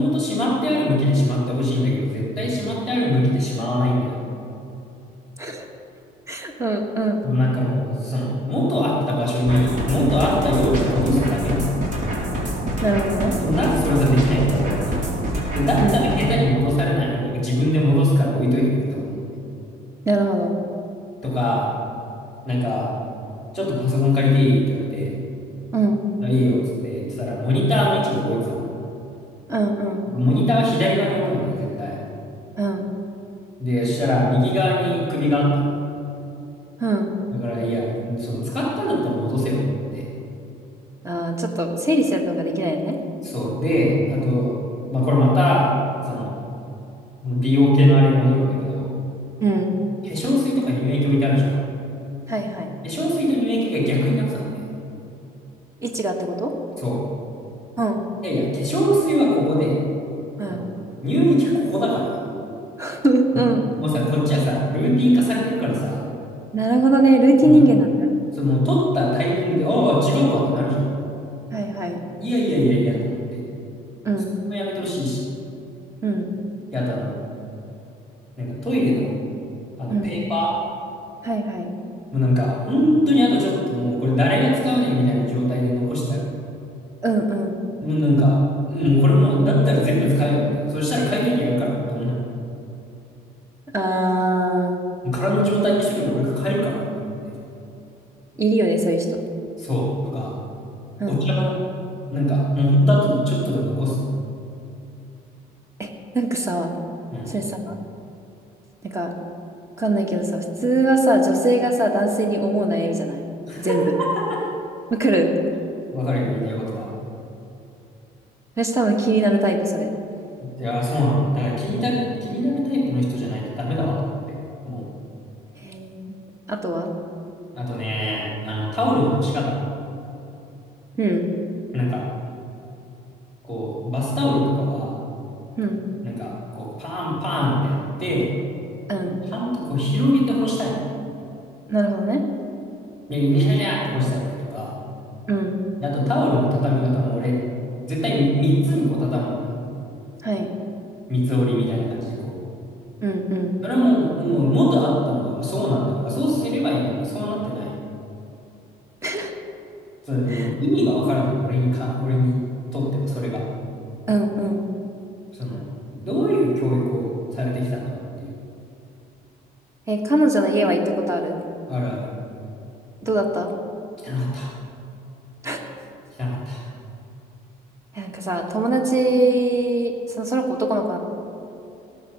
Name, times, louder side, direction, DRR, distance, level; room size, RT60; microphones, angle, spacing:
voice 1, 0.0-4.2 7.2-11.7 13.4-15.1 15.5-19.2 21.2-21.7 22.5-22.9 23.5-25.2 26.2-28.7 30.1-32.0 33.6-35.7 37.3-39.6 39.9-40.1 43.2-44.6 44.9-45.7 46.0-46.3 47.2-48.9 50.0-51.6 52.8-54.6 56.8-57.0 58.2-59.8 60.5-60.6 61.0-62.2 63.8-66.0 67.4-67.6 68.3-70.9 72.2-73.4 74.5-75.3 76.7-77.2 78.4-79.1 79.8-80.6 82.1-86.3 87.8-88.4 88.7-92.2 95.0-97.2 99.6-100.3 101.1-101.6 102.1-104.1 107.1-107.3 113.5-114.4 115.9-116.9 120.4-124.1 124.6-124.9 127.5-129.6 131.7-132.1 133.4-135.0 136.0-138.3 139.3-140.8 143.1-144.7 145.8-147.4 147.9-149.6 151.1-152.4 153.6-157.7 160.0-162.4 162.7-163.5 165.3-168.3 171.7-172.1 174.0-174.5 176.1-176.7, left 1 dB, ahead, -4 dB, 2.7 m, -21 dB
voice 2, 6.3-7.2 12.8-13.4 15.8-16.1 20.1-20.5 25.7-26.0 29.5-30.0 32.6-32.9 36.8-37.1 41.0-43.0 49.4-49.7 52.3-52.7 55.8-56.5 57.8-58.1 60.4-60.7 62.8-63.6 66.5-67.9 71.5-72.0 74.0-74.3 76.0-76.3 79.9-80.1 81.2-81.7 87.0-87.6 93.7-94.8 98.4-99.2 101.0-101.2 105.8-106.7 107.3-107.8 108.8-109.1 109.8-113.3 113.6-114.0 114.9-115.3 118.6-119.9 125.6-126.2 126.5-126.9 131.0-131.3 135.6-135.8 138.9-139.2 141.7-142.2 145.3-145.6 150.2-150.5 153.0-153.6 159.0-159.3 160.3-160.5 164.1-164.7 169.9-171.4 173.0-173.5 175.4-175.6 177.9-181.0, right 1 dB, 15° right, 3 dB, 1.7 m, -21 dB
sound 1, 9.5-16.3, equal, 50° right, 3.3 m, -26 dB
18.0 x 7.0 x 5.6 m, 2.8 s
cardioid pair, 110°, 17 cm